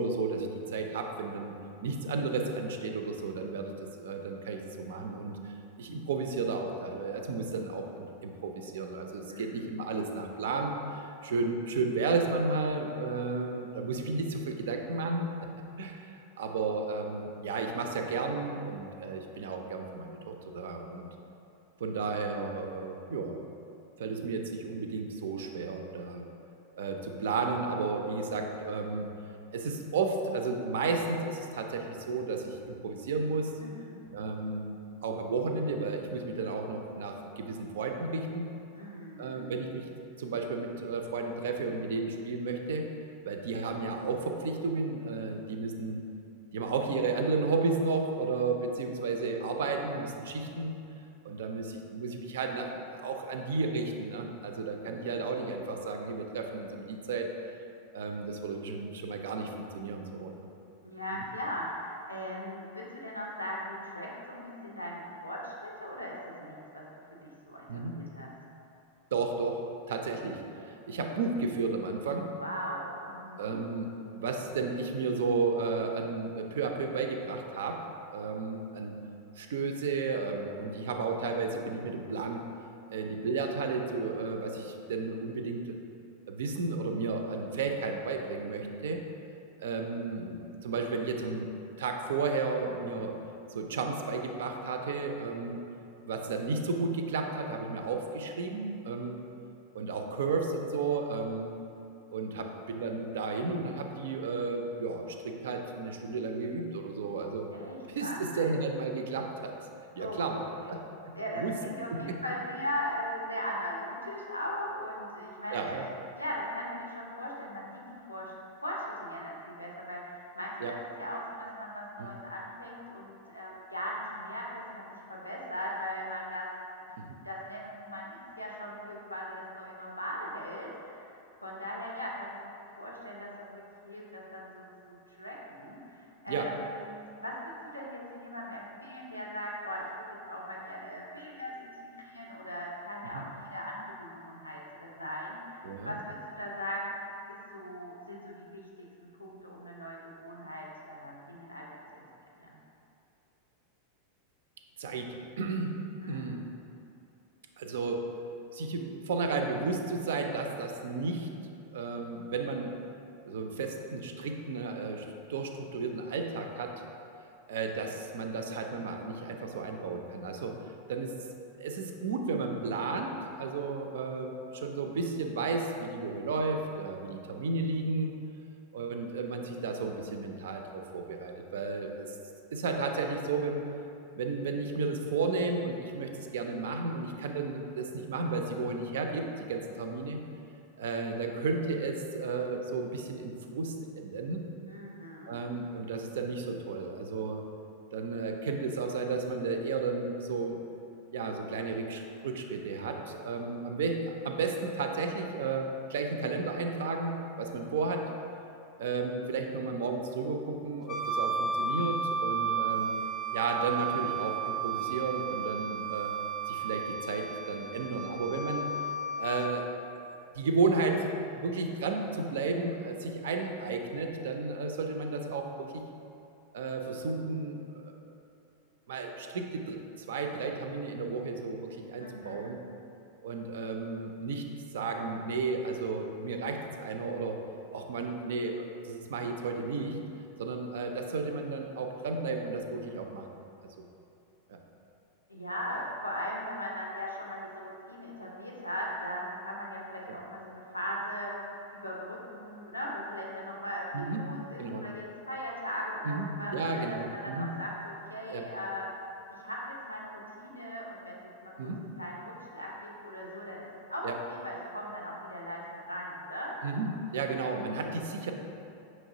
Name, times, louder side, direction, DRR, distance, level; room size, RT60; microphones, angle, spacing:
voice 1, 0.0-1.6 1.8-21.1 21.8-23.4 24.0-26.3 26.7-29.1 29.5-33.5 34.1-38.5 39.2-39.8 40.2-42.9 43.2-46.0 46.5-50.8 51.2-57.6 57.9-60.4 61.1-61.2 67.7-68.0 69.1-69.6 69.9-72.3 73.4-77.8 78.1-79.0 79.4-82.5 82.9-85.8 86.3-89.0 89.6-91.5 91.8-93.2 93.5-95.6 96.1-99.2 99.7-101.6 102.1-107.5 107.9-109.5 109.9-110.4 110.7-111.6 111.9-112.0 115.5-115.9 120.6-120.7 122.0-122.1 127.0-127.1 136.3-136.5 143.1-143.2 145.6-145.9 154.8-155.8 156.1-156.4 157.6-158.0 158.5-161.3 161.7-162.7 163.3-166.7 167.5-170.5 170.9-178.1 178.7-182.2 182.5-183.7 184.1-190.2 190.8-194.4 195.3-197.4 197.9-200.6 201.1-208.1 208.8-212.9 213.3-216.1 216.5-218.7 219.2-219.7 220.3-225.8 226.5-227.9 228.9-232.6 233.2-234.5 234.7-237.4 237.7-240.0 240.4-243.3 243.8-243.9 244.5-244.6 250.1-250.2 253.9-254.2 254.6-254.8 256.0-257.5 258.3-258.4 261.6-261.9 264.0-264.1 266.6-268.3, right 4 dB, 60° right, 4 dB, 0.3 m, -33 dB
voice 2, 9.3-9.7 33.6-34.0 38.7-39.5 54.8-55.2 60.8-68.3 72.4-73.6 107.5-108.5 110.0-110.7 111.2-115.9 116.2-126.5 127.2-131.1 131.4-141.7 142.0-146.9 147.3-148.6 149.0-152.0 152.4-152.6 156.0-156.4 194.7-195.4 232.0-232.5 245.3-251.3 251.7-258.9 259.3-266.6, equal, 85° left, -2 dB, 0.6 m, -39 dB
Wind instrument woodwind instrument, 210.9-219.5, right 5 dB, 20° left, 0.3 m, -33 dB
5.8 x 3.0 x 2.6 m, 2.8 s
figure-of-eight pair, 90°, 0 cm